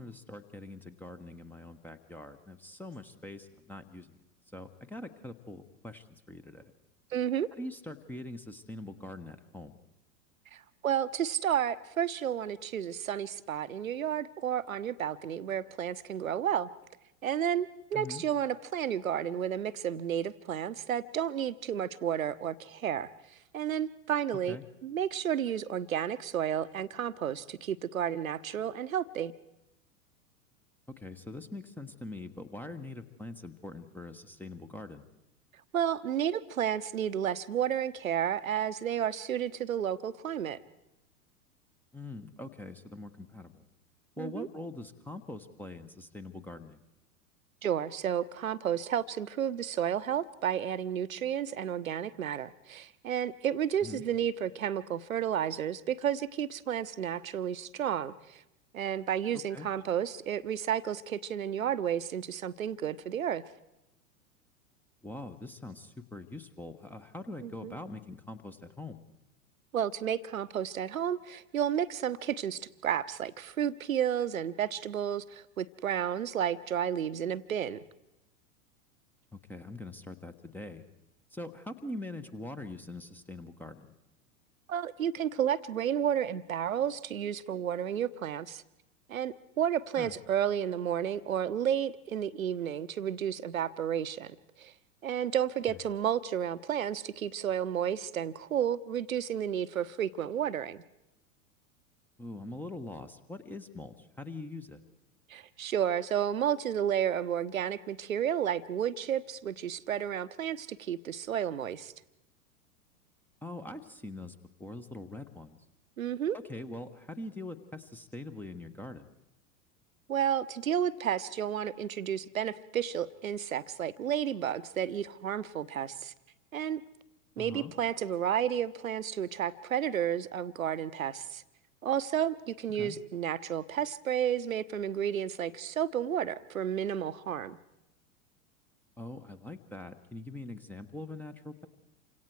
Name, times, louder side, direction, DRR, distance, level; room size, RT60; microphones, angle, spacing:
voice 1, 0.0-4.2 4.5-6.6 7.6-9.8 17.9-18.2 24.3-24.6 30.9-35.0 41.9-43.6 44.2-46.8 53.8-54.0 59.5-59.7 65.0-69.0 79.3-80.8 81.3-83.9 89.9-90.1 95.7-95.8 102.2-104.8 113.4-114.3 114.6-115.6 116.5-119.1 127.4-127.7 132.8-133.0 139.0-141.7, left 2 dB, 5° left, 11 dB, 1.0 m, -43 dB
voice 2, 7.1-7.5 10.5-16.7 17.2-23.1 23.5-24.6 24.8-29.3 35.7-40.6 44.2-44.5 47.6-58.4 58.7-63.4 67.4-67.8 69.7-77.8 84.7-88.6 89.1-94.7 95.0-100.8 105.3-111.9 116.0-116.4 120.1-126.1 126.5-126.8 127.4-131.4 131.8-137.6, right 9 dB, 70° right, 13 dB, 1.0 m, -32 dB
28.5 x 25.5 x 4.7 m, 0.93 s
figure-of-eight pair, 95°, 43 cm